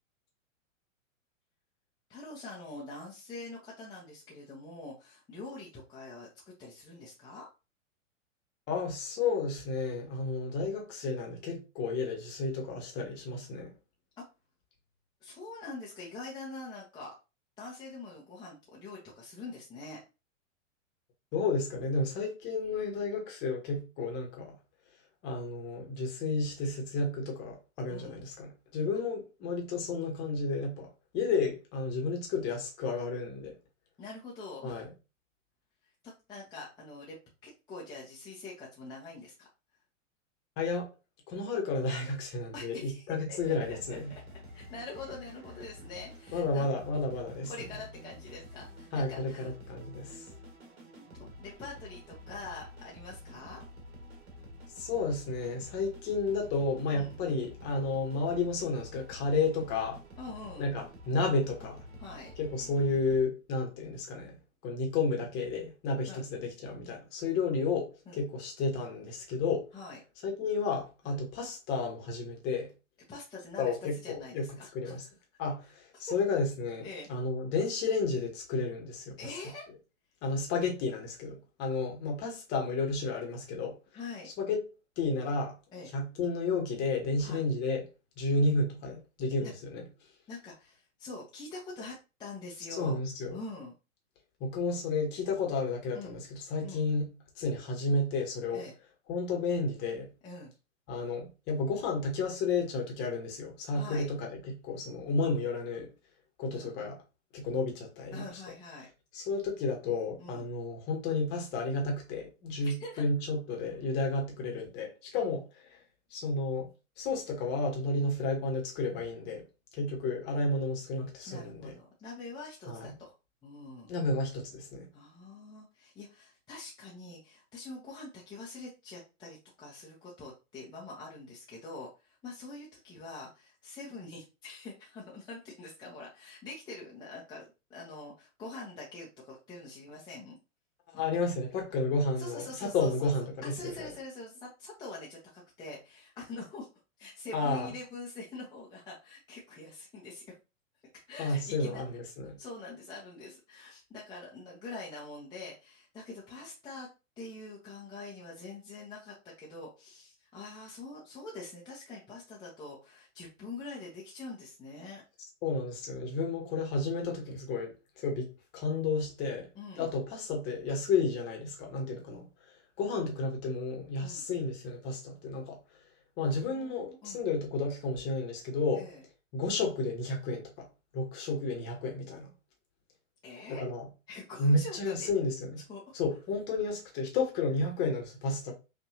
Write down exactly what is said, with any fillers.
太郎さん、あの、男性の方なんですけれども、料理とか作ったりするんですか？あ、そうですね。あの、大学生なんで結構家で自炊とかしたりしますね。あ、そうなんですか。意外だな、なんか。男性でもご飯とか料理とかするんですね。どうですかね。でも最近の大学生は結構なんか、あの、自炊して節約とかあるんじゃないうん。ですかね。自分も割とそんな感じで、やっぱ家であの自分で作ると安く上がるんで、なるほど。はい。と、なんか、あの、レポ結構じゃあ自炊生活も長いんですか？ あ、いや、この春から大学生なんでいっかげつぐらいですね。なるほど、なるほどですね。まだまな、だ、まだまだでこれすね。からって感じですか？なはい、こんか、れからって感じです。とレパートリーとかありますか？そうですね。最近だと、まあ、やっうん。ぱり、あの、周りもそうなんですけど、カレーとか、うんうん。なんか、鍋とか、はい。結構そういう、なんていうんですかね。こう煮込むだけで鍋一つでできちゃうみたいな、そういう料理をうん。うん。結構してたんですけど、はい。最近は、あとうん。パスタも始めて、えパスタってパスタ鍋二つじゃを結構よくないですか？作りますね。あ、それがですね、ええ。あの、電子レンジで作れるんですよ、パスタっえて。あの、スパゲッティなんですけど。あの、まあ、パスタもいろいろ種類ありますけど、ー、はい。スパゲッティなら、ええ。ひゃく均の容器で電子レンはい。ジでじゅうにふんとかでできるんな、ですよね。なんか、そう、聞いたことあったんですそうなんでよ。すよ。うん。僕もそれ聞いたことあるだけだったんでうん。すけど、最うん。近ついに始めて、それを、ええ。ほんと便利で、うん。あの、やっぱご飯炊き忘れちゃう時あるんですよ。サークはい。ルとかで結構その思いもよらぬこととか結構伸びちゃったりあ、はなんかして。いはい。そういう時だと、うん。あの、本当にパスタありがたくて、じゅっぷんちょっとで茹で上がってくれるんで、しかも、その、ソースとかは隣のフライパンで作ればいいんで、結局洗い物も少なくて済なむんで、るほど。鍋は一つはい。だと。うん。鍋は一つですね。ああ。いや、確かに、私もご飯炊き忘れちゃったりとかすることってまあまああるんですけど、まあそういう時は、セブンに行って、あの、なんていうんですか、ほら、できてる、なんか、あの、ご飯だけとか売ってるの知りません？あ、ありますよね。パックのご飯の、そうそうそうそう砂糖のごそうそう。飯とかあ、それそれそですよね。れそれ、さ、砂糖はね、ちょっと高くて、あの、セブンイレあブン製の方が結構安いんですよ。なんかあ、あ、そういうのあるんいきなり、ですね。そうなんです、あるんです。だから、なぐらいなもんで、だけどパスタっていう考えには全然なかったけど、ああ、そう、そうですね。確かにパスタだとじゅっぷんぐらいでできちゃうんですね。そうなんですよね。自分もこれ始めた時にすごい、すごいびっ感動して、うん、あとパスタって安いじゃないですか。なんていうのかな。ご飯と比べてもうん、安いんですよね、パスタって。なんか、まあ自分のうん。住んでるとこだけかもしれないんですけど、ええ。ご食でにひゃくえんとか、ろく食でにひゃくえんみたいな。ええだから、え、ごめっちゃ食で、安いんですよね。そう。そう、本当に安くて、一袋にひゃくえんなんですよ、パスタ。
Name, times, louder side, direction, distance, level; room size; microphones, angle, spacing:
voice 1, 2.1-6.3 6.6-7.5 14.2-14.3 15.2-17.1 17.6-20.0 27.9-28.1 34.0-34.8 36.0-37.2 37.4-39.5 42.5-44.0 44.5-46.7 47.5-49.5 50.0-50.2 51.0-53.6 56.9-57.2 60.2-60.7 62.0-62.3 66.1-66.2 68.1-68.2 69.7-70.0 71.0-71.2 73.1-75.0 76.1-76.2 76.8-77.1 79.2-79.6 83.9-84.3 85.7-85.9 87.2-87.4 89.4-89.5 90.3-93.0 93.3-93.7 95.9-96.2 96.6-96.9 98.5-98.7 100.2-100.5 103.7-104.1 106.5-106.7 108.1-108.9 110.2-110.5 112.6-113.0 121.3-123.1 123.4-123.9 124.9-140.4 140.9-141.0 142.2-143.1 143.4-146.7 147.0-150.2 150.9-156.9 157.2-165.0 169.5-169.9 174.0-174.2 176.3-177.2 178.7-179.0 183.2-183.6 184.1-185.1 185.7-186.0, left 3 dB, 10° left, 0.9 m, -45 dB
voice 2, 8.7-13.7 21.3-24.5 25.2-30.9 31.1-33.6 34.6-34.9 40.6-40.9 41.3-44.1 46.3-47.5 48.9-50.2 54.8-60.0 60.6-61.8 62.4-64.4 64.6-69.7 70.2-72.7 73.6-75.0 75.4-79.2 80.2-83.8 84.4-84.6 85.0-85.6 85.9-87.8 88.2-89.8 92.7-93.4 94.4-98.6 99.1-100.1 100.9-105.9 106.4-107.0 107.3-108.2 109.1-115.4 115.7-115.8 116.1-116.7 117.0-119.4 119.7-121.7 122.7-122.9 123.9-124.9 140.9-143.9 147.3-147.7 151.2-152.4 165.4-168.3 168.5-169.5 169.8-172.3 172.8-175.6 176.2-178.9 179.3-180.7 180.9-182.3 183.5-183.8 184.4-185.6 185.9-188.5, left 3 dB, 25° left, 1.2 m, -32 dB
sound 1, 43.4-63.2, left 1 dB, 50° right, 1.6 m, -49 dB
5.5 x 2.6 x 2.8 m
figure-of-eight pair, 105°, 40 cm